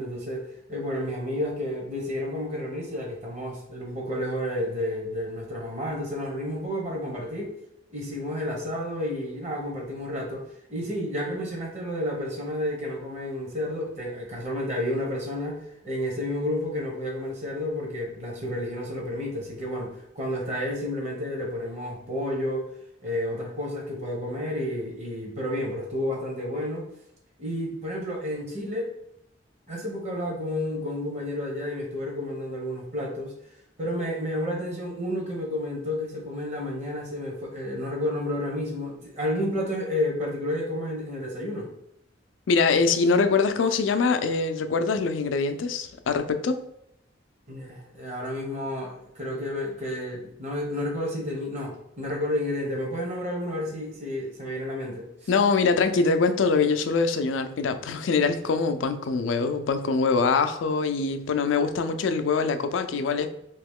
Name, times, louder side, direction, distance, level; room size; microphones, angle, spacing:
voice 1, 0.0-7.5 7.9-10.4 10.7-22.7 23.0-26.8 27.4-28.9 29.7-33.3 33.8-41.7 47.5-55.0, left 1 dB, 40° right, 1.0 m, -31 dB
voice 2, 42.5-46.6 55.3-63.3, left 4 dB, 80° left, 0.4 m, -23 dB
3.0 x 2.9 x 3.6 m
head